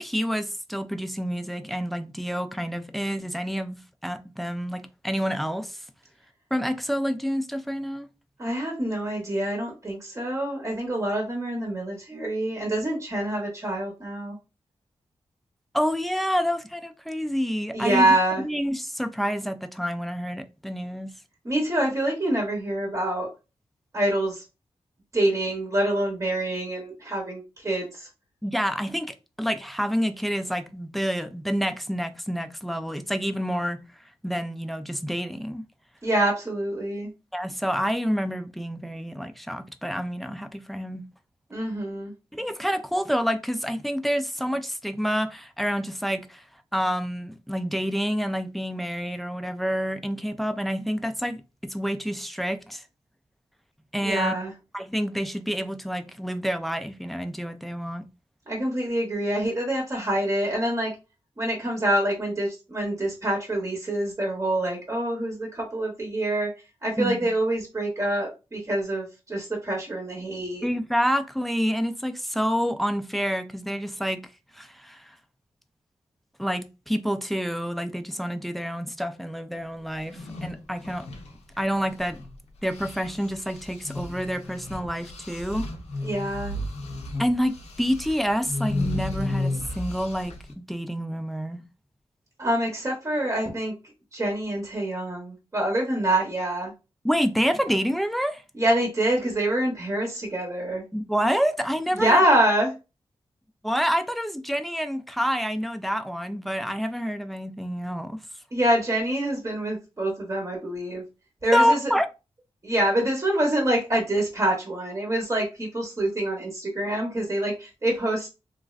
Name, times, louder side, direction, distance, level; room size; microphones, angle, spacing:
voice 1, 0.0-5.8 6.5-8.1 15.7-18.1 18.4-21.1 28.4-33.8 34.2-35.7 37.3-41.0 42.3-46.4 46.7-52.8 53.9-54.4 54.7-58.1 67.0-67.2 70.6-74.3 74.5-75.1 76.4-81.1 81.6-82.2 82.6-85.7 87.2-91.6 97.0-98.4 100.9-102.3 103.6-108.2 111.4-112.1, equal, ahead, 0.3 m, -28 dB
voice 2, 8.4-14.4 17.7-18.4 21.4-23.3 23.9-24.4 25.1-28.1 36.0-37.1 41.5-42.1 54.0-54.5 58.5-60.9 61.4-66.5 66.8-70.7 86.0-86.6 92.4-93.7 94.1-96.7 98.5-100.8 102.0-102.7 108.5-111.0 111.4-111.8 112.6-118.3, right 1 dB, 30° right, 0.8 m, -26 dB
sound 1, 80.0-82.3 82.6-90.5, left 2 dB, 85° left, 0.6 m, -34 dB
3.0 x 2.4 x 2.4 m
wide cardioid pair, 80°, 11 cm